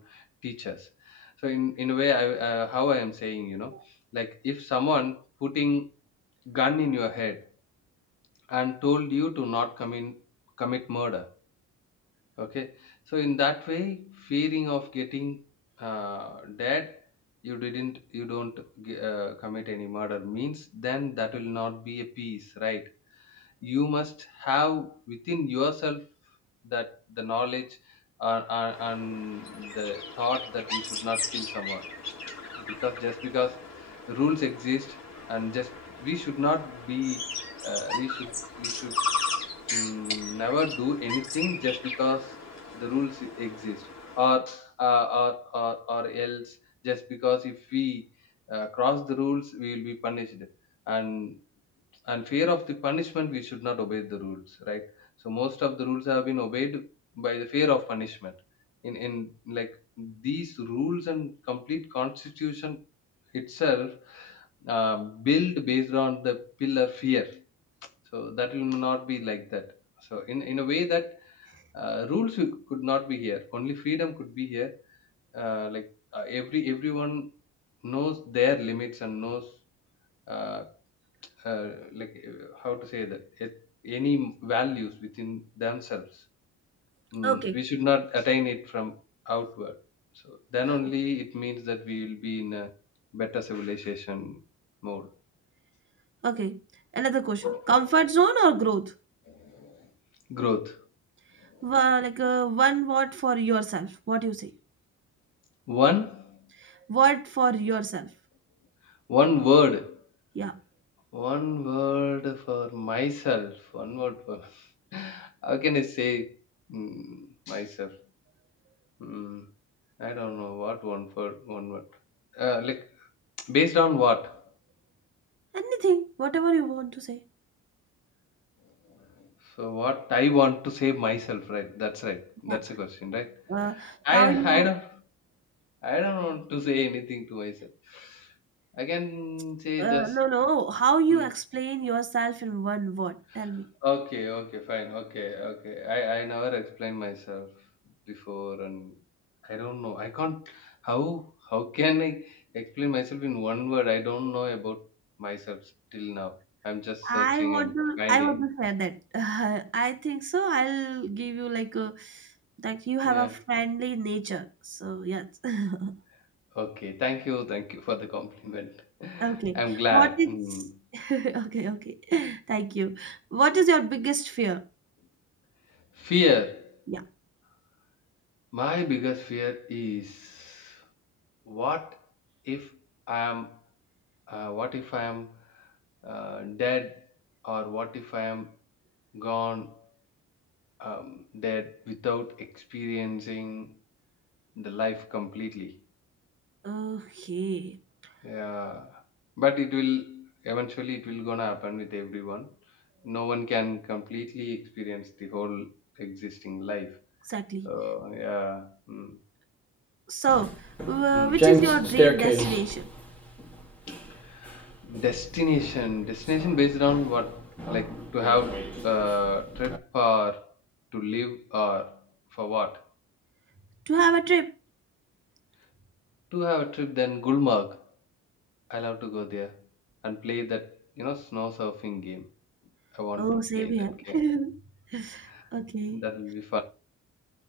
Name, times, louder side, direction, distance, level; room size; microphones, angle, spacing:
voice 1, 0.0-3.7 4.1-5.8 6.5-7.5 8.5-10.2 10.6-11.3 12.4-15.4 15.8-17.0 17.4-22.8 23.3-26.0 26.6-27.8 28.2-31.8 32.6-35.0 35.3-35.7 36.0-37.3 37.6-38.3 38.6-39.0 39.7-42.3 42.7-43.9 44.2-46.6 46.8-48.0 48.5-50.5 50.9-51.4 52.0-54.9 55.2-56.9 57.2-58.3 58.8-59.7 60.0-62.8 63.3-67.4 68.1-69.7 70.1-71.3 71.7-74.7 75.3-75.9 76.1-77.3 77.8-79.5 80.3-80.7 81.4-83.5 83.8-86.2 87.1-89.0 89.3-89.8 90.3-92.7 93.1-94.4 94.8-95.1 97.4-97.8 99.3-99.7 100.3-100.8 105.7-106.4 109.1-110.0 111.1-114.7 114.9-116.3 116.7-118.0 119.0-119.4 120.0-121.9 122.3-122.9 123.4-124.4 129.4-133.3 133.6-134.9 135.8-137.6 137.9-138.3 138.7-140.1 141.1-141.3 143.3-143.5 143.8-147.6 148.1-148.9 149.4-154.8 155.2-155.6 155.9-156.4 156.6-158.3 163.0-163.3 166.5-170.7 176.0-176.7 178.5-180.8 181.5-182.0 182.5-182.8 183.1-183.6 184.3-185.3 186.0-187.0 187.4-188.5 189.1-189.8 190.8-193.7 194.6-195.7 198.2-199.0 199.4-202.5 203.0-205.7 206.0-207.0 207.6-209.2 211.1-211.4 214.2-217.4 217.7-220.5 220.9-222.0 222.4-222.8 226.3-227.8 228.7-229.5 230.0-230.7 231.0-232.3 232.9-233.3 233.5-234.2 235.2-235.5 235.9-236.6, left 6 dB, 80° left, 2.6 m, -29 dB
sound 1, 28.7-44.3, left 4 dB, 60° left, 4.2 m, -36 dB
voice 2, 87.2-87.5 96.2-96.6 96.9-98.9 101.6-104.5 106.9-108.1 110.4-110.5 125.5-127.2 132.5-132.6 133.5-134.7 139.8-143.7 157.0-162.3 162.6-166.0 169.2-169.6 169.9-170.3 170.9-174.6 176.9-177.0 196.6-197.8 207.3-207.7 210.1-210.5 210.9-212.8 223.9-224.5 233.2-234.5 234.9-236.0, right 6 dB, 40° right, 1.8 m, -26 dB
Walk footsteps, 210.3-219.8, right 2 dB, 5° left, 2.2 m, -29 dB
16.0 x 6.1 x 4.2 m
cardioid pair, 90°, 30 cm